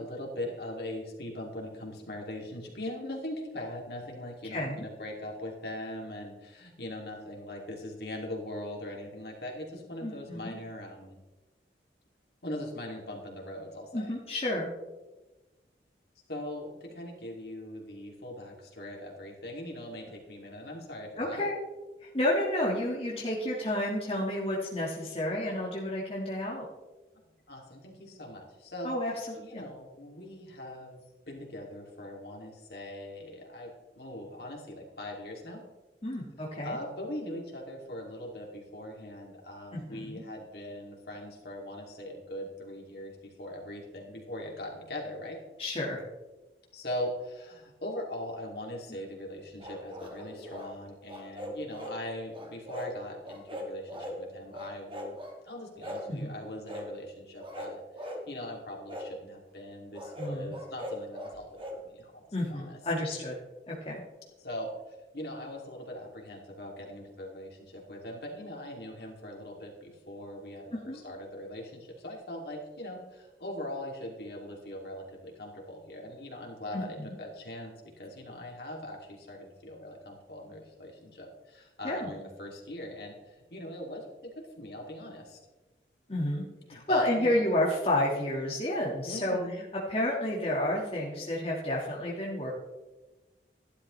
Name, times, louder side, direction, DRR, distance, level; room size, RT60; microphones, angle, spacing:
voice 1, 0.0-11.2 12.4-14.1 16.3-21.4 27.5-28.9 29.4-31.0 31.3-35.6 36.4-45.4 46.7-55.2 55.4-62.8 64.4-64.7 65.1-77.7 78.0-85.4 86.7-87.4 89.0-89.7, left 1 dB, 65° left, 0 dB, 2.4 m, -41 dB
voice 2, 4.4-4.9 10.0-10.5 13.9-14.7 21.2-21.6 22.0-26.6 28.8-29.6 36.0-36.8 39.7-40.2 45.6-46.0 56.1-56.3 60.2-60.5 62.3-63.4 63.7-64.0 70.7-71.0 76.7-77.2 81.8-82.1 86.1-86.4 86.7-89.4 89.9-92.5, left 1 dB, 35° left, -4 dB, 1.6 m, -31 dB
sound 1, 49.6-50.7 51.1-52.0 52.3-52.9 53.2-54.2 54.5-55.4 55.8-56.1 56.7-56.9 57.4-58.2 58.9-59.1 59.9-61.8, equal, 30° right, 1.5 m, -40 dB
13.5 x 11.5 x 3.1 m, 1.1 s
head